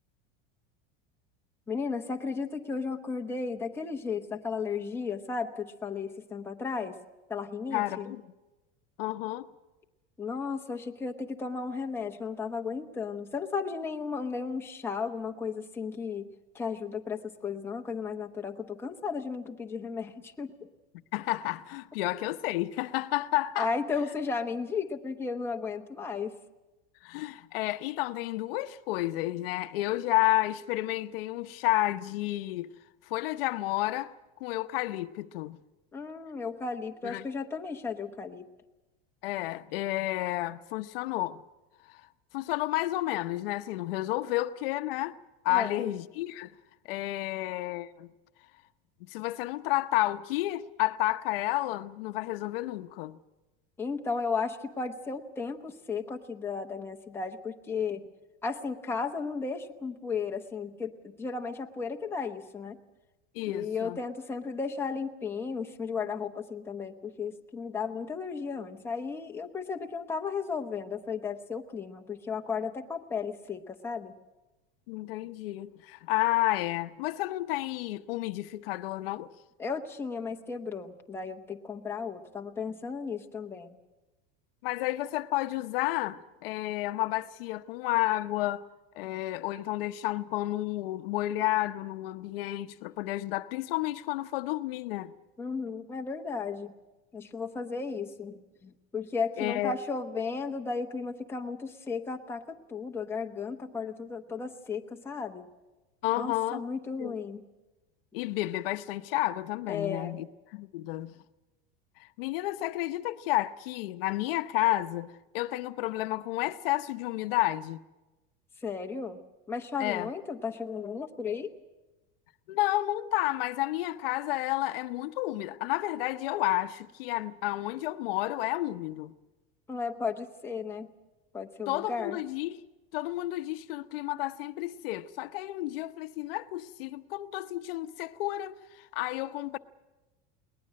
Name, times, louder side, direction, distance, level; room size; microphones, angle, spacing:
voice 1, 1.7-7.0 7.3-8.1 10.2-16.3 16.5-20.5 23.6-26.3 35.9-38.4 45.5-45.9 53.8-58.0 58.4-62.8 63.5-74.1 79.6-83.8 95.4-96.7 97.1-105.5 106.2-107.4 109.7-110.2 118.6-119.2 119.5-121.5 129.7-130.9 131.3-132.2, left 5 dB, 10° left, 1.0 m, -34 dB
voice 2, 7.7-8.2 9.0-9.5 21.1-23.7 27.0-32.7 33.1-34.1 34.4-35.6 37.0-37.3 39.2-41.4 41.9-42.0 42.3-45.2 45.4-46.5 46.9-48.1 49.1-53.2 63.3-64.0 74.9-79.3 84.6-88.6 89.0-95.1 99.4-99.8 106.0-106.6 107.0-107.1 108.1-111.2 112.0-117.8 119.8-120.1 122.5-129.1 131.7-132.6 132.9-139.6, left 16 dB, 75° left, 0.9 m, -31 dB
21.5 x 19.5 x 7.6 m
supercardioid pair, 165°, 29 cm